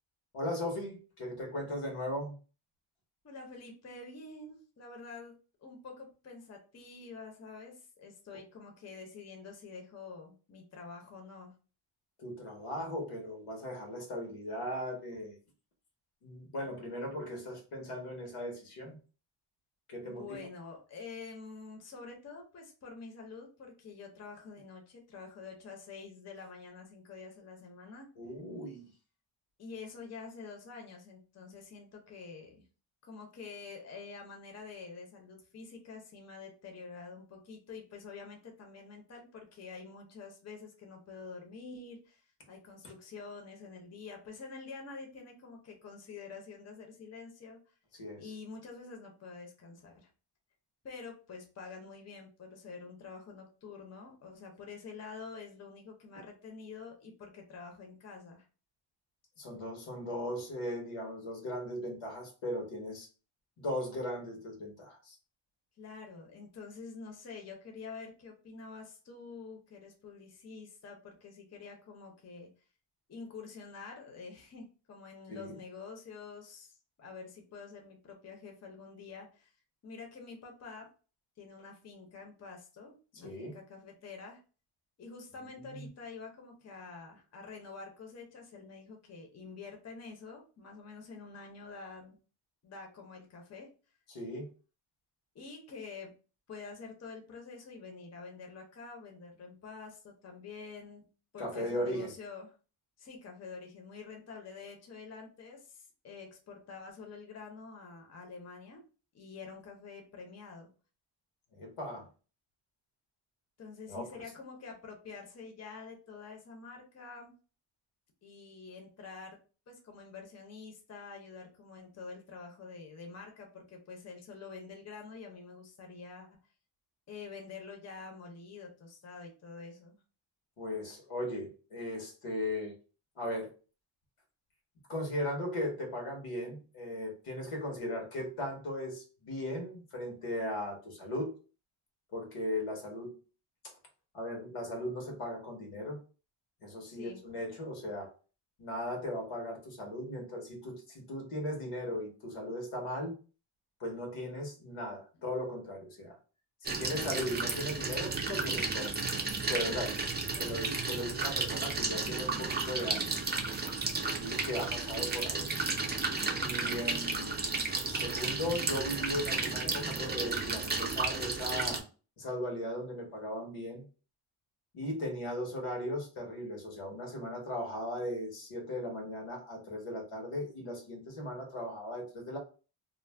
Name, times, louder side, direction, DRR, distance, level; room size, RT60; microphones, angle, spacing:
voice 1, 0.3-2.4 12.2-15.4 16.2-19.0 19.9-20.4 28.2-28.9 48.0-48.3 56.1-56.2 59.4-63.1 63.6-65.2 75.3-75.5 83.2-83.6 85.7-85.9 94.1-94.5 101.4-102.1 111.5-112.1 113.9-114.1 130.6-132.8 133.2-133.5 134.9-141.3 142.1-143.2 143.6-143.7 144.1-146.0 146.6-148.1 148.6-153.2 153.8-156.2 156.6-159.0 159.4-160.0 160.4-163.1 164.2-165.5 166.4-167.5 167.9-171.8 172.2-173.8 174.7-182.4, left 1 dB, 85° left, 2 dB, 1.1 m, -37 dB
voice 2, 3.2-5.3 5.6-11.5 20.0-28.1 29.6-32.6 33.0-42.2 42.5-47.6 48.2-50.1 50.8-58.5 65.8-72.5 73.1-79.5 79.8-80.9 81.4-84.4 85.0-92.2 92.6-93.7 95.3-96.1 96.5-101.1 101.3-102.5 103.0-108.8 109.1-110.7 113.6-117.3 118.2-119.4 119.7-126.3 127.1-130.0 146.8-147.2 155.1-155.2 160.3-160.6, left 4 dB, 30° left, 2 dB, 0.6 m, -47 dB
sound 1, 156.7-171.8, right 3 dB, 20° right, 0.4 m, -33 dB
2.5 x 2.0 x 3.2 m, 0.36 s
wide cardioid pair, 140°, 50 cm